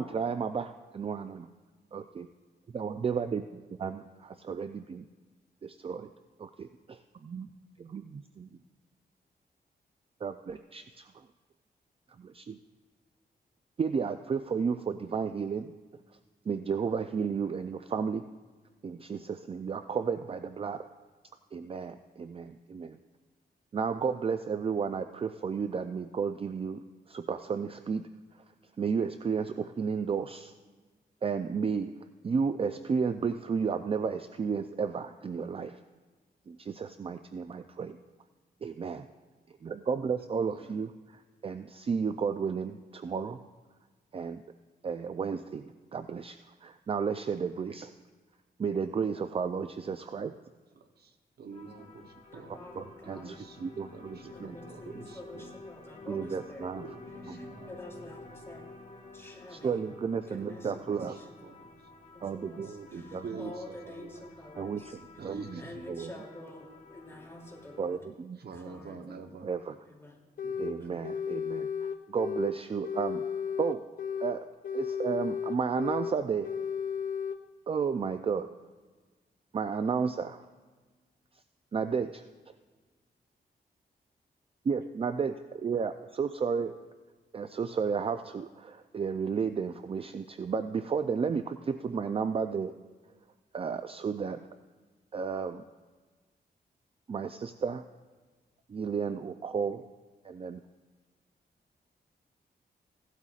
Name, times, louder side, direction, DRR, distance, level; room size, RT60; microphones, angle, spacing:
voice 1, 0.0-1.5 1.9-2.3 2.7-3.4 3.8-4.0 4.5-5.1 5.6-6.1 6.4-7.5 7.9-8.0 8.4-8.5 10.2-11.1 12.2-12.6 13.8-15.7 16.5-18.2 18.8-20.9 21.5-23.0 23.7-26.8 27.1-28.1 28.8-30.5 31.2-31.9 32.2-35.8 36.5-38.0 38.6-39.1 39.6-43.4 44.1-44.4 44.8-47.9 48.6-50.3 52.5-54.6 56.1-56.8 57.3-57.4 59.5-61.2 62.2-62.7 63.1-63.2 64.6-65.6 65.9-66.1 67.8-68.4 69.4-69.7 70.6-73.2 73.6-73.8 74.2-74.4 74.7-76.5 77.7-78.5 79.5-80.5 81.7-82.2 84.7-86.8 87.3-92.7 93.5-94.4 95.1-95.6 97.1-97.8 98.7-99.8 100.2-100.6, right 6 dB, 35° right, 9 dB, 0.4 m, -32 dB
voice 2, 40.2-40.8 50.7-52.6 53.0-55.5 56.7-57.7 60.4-61.9 62.5-64.2 65.2-65.8 68.4-69.5 70.4-70.9, right 4 dB, 70° right, 6 dB, 0.9 m, -46 dB
sound 1, 51.5-68.0, left 3 dB, 40° left, 1.4 m, -51 dB
voice 3, 52.3-53.4 54.3-56.7 57.3-58.7 59.1-59.8 60.3-61.4 62.1-65.3 65.6-68.0 68.6-69.2 69.8-70.2 70.8-71.3, left 1 dB, 15° left, -2 dB, 2.8 m, -48 dB
sound 2, 70.4-70.8 71.0-72.5 72.8-74.4 74.6-76.2 76.4-77.4, left 7 dB, 55° left, 0.7 m, -34 dB
16.5 x 12.5 x 2.4 m, 1.4 s
wide cardioid pair, 120°, 17 cm